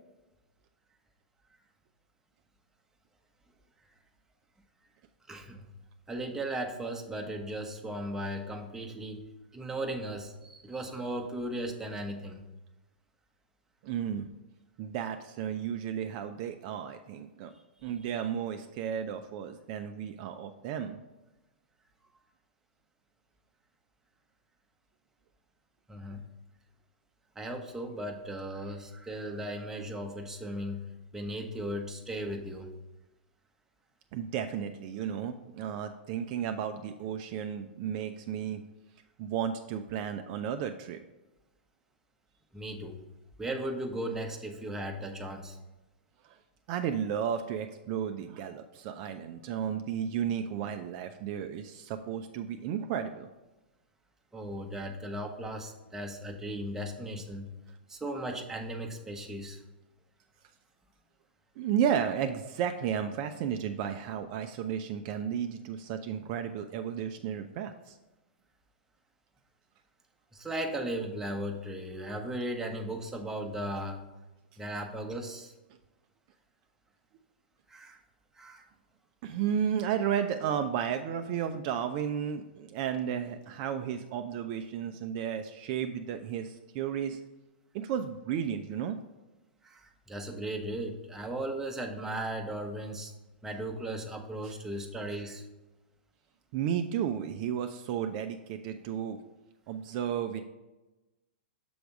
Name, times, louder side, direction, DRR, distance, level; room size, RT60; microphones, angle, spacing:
voice 1, 5.3-5.7 6.1-9.2 9.5-12.4 17.5-17.9 25.9-26.2 27.4-30.8 31.1-32.7 42.5-43.0 43.4-45.6 54.3-57.5 57.9-59.6 70.3-74.0 74.6-75.5 77.7-78.0 78.3-78.6 89.6-93.1 93.4-95.4, right 1 dB, 10° right, 3 dB, 0.8 m, -37 dB
voice 2, 13.8-14.3 14.8-17.5 17.8-21.0 34.1-38.6 39.2-41.0 46.2-46.4 46.7-53.3 61.6-68.0 79.2-87.2 87.7-89.0 94.4-94.5 96.5-99.2 99.7-100.4, right 8 dB, 45° right, 7 dB, 0.4 m, -33 dB
6.9 x 3.4 x 5.1 m, 1.1 s
hypercardioid pair, 125°, 6 cm